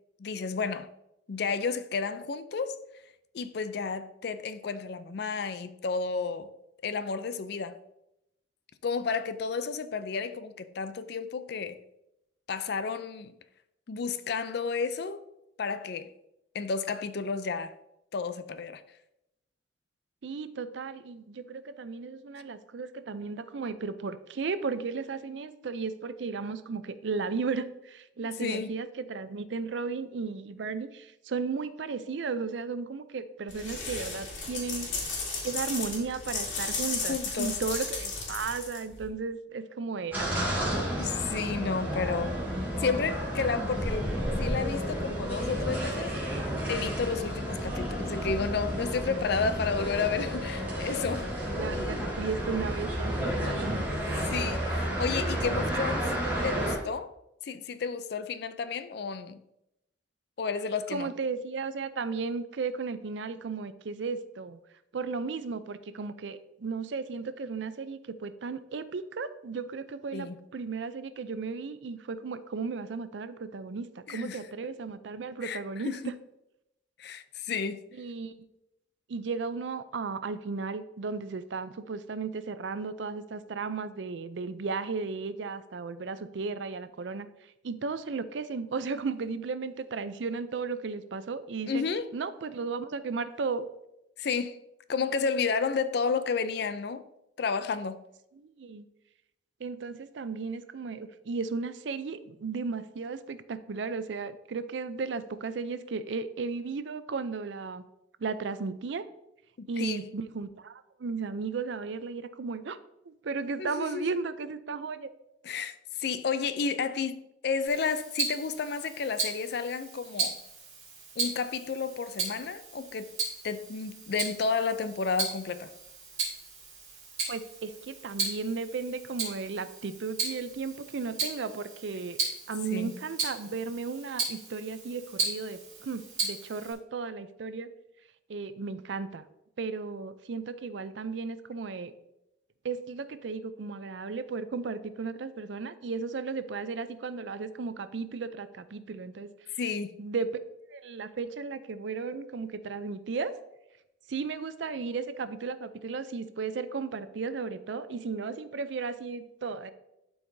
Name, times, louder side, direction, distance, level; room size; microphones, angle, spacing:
voice 1, 0.2-0.9 1.3-2.8 3.3-6.5 6.8-7.8 8.8-11.8 12.5-13.3 13.9-15.2 15.6-16.1 16.5-17.8 18.1-18.8 28.4-28.7 37.1-37.5 41.0-42.4 42.8-46.1 46.7-51.3 54.2-56.1 56.4-57.1 57.4-59.4 60.4-61.1 70.1-70.4 74.1-74.4 75.4-76.1 77.0-77.8 91.7-92.1 94.2-94.6 94.9-97.0 97.4-98.0 109.6-110.0 113.6-114.1 115.4-117.2 117.4-120.4 121.2-123.1 123.4-125.7 132.7-132.9 149.6-149.9, left 5 dB, 60° left, 0.4 m, -31 dB
voice 2, 20.2-34.9 35.4-40.3 51.5-53.8 54.2-54.3 60.9-64.6 64.9-76.1 77.9-78.4 79.1-87.3 87.6-91.9 92.1-93.7 98.4-98.9 99.6-107.8 108.2-109.0 109.7-112.8 113.1-115.1 127.3-132.2 132.5-137.7 138.3-139.3 139.6-141.9 142.6-149.6 150.0-150.3 150.7-153.3 154.1-159.7, right 4 dB, 75° right, 0.5 m, -35 dB
sound 1, 33.5-39.1, left 4 dB, 90° left, 2.6 m, -34 dB
sound 2, 40.1-56.8, equal, 10° right, 2.0 m, -31 dB
Tick-tock, 117.7-136.7, right 4 dB, 40° right, 2.6 m, -36 dB
12.0 x 4.7 x 2.7 m
head